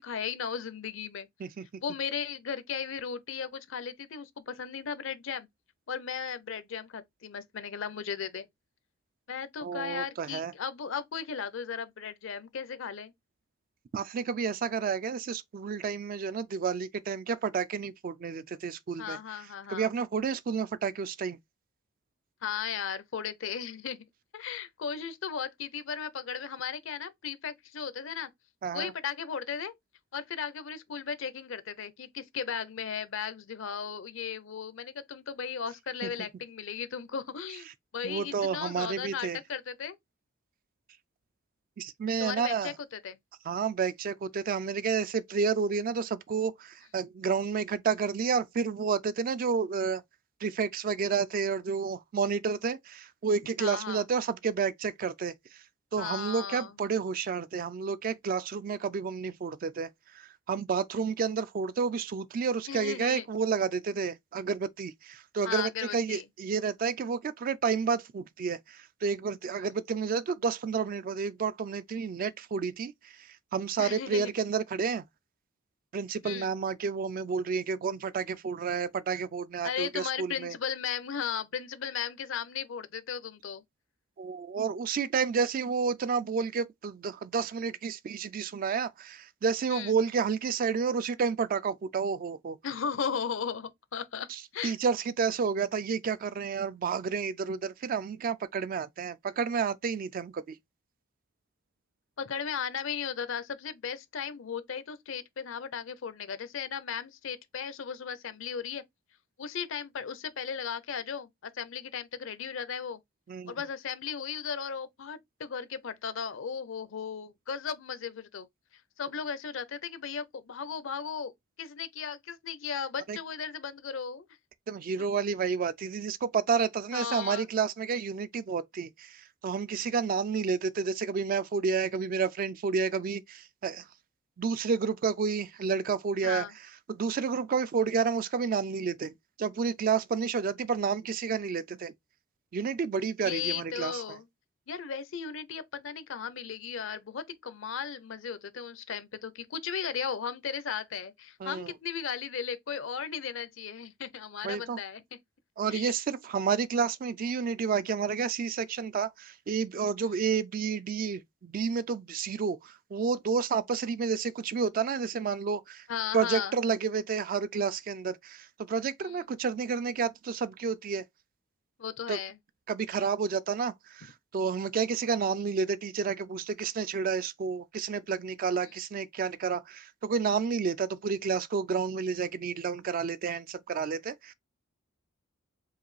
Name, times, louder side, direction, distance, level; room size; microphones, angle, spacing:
voice 1, 0.0-1.3 1.8-5.5 5.9-8.5 9.3-13.1 19.0-19.9 22.4-24.0 24.3-28.3 28.7-29.7 30.1-37.7 37.9-40.0 42.2-42.7 43.0-43.2 53.6-54.0 56.0-56.7 62.7-63.2 65.4-66.2 73.8-74.3 76.2-76.5 79.6-83.6 89.7-89.9 92.6-94.3 94.5-94.8 102.2-108.8 109.4-113.0 113.5-118.5 119.0-121.3 121.6-124.2 126.9-127.5 129.7-129.9 136.2-136.5 143.2-144.3 144.7-155.0 155.7-155.9 165.9-166.6 169.0-169.2 171.8-172.4, left 7 dB, 70° left, 0.5 m, -36 dB
voice 2, 9.6-10.5 13.9-19.2 19.7-21.4 28.6-28.9 36.0-36.1 38.0-39.4 41.8-42.7 43.5-50.0 50.4-55.3 55.9-59.9 60.1-72.9 73.2-75.0 75.9-80.6 84.2-92.6 94.3-100.6 113.3-113.5 123.1-123.2 124.7-133.8 134.4-136.4 136.9-139.1 139.4-141.9 142.5-144.2 151.4-151.7 154.4-154.8 155.6-165.8 166.1-171.0 172.1-172.2 172.7-184.3, right 5 dB, 45° right, 0.3 m, -30 dB
4.7 x 2.6 x 3.1 m
head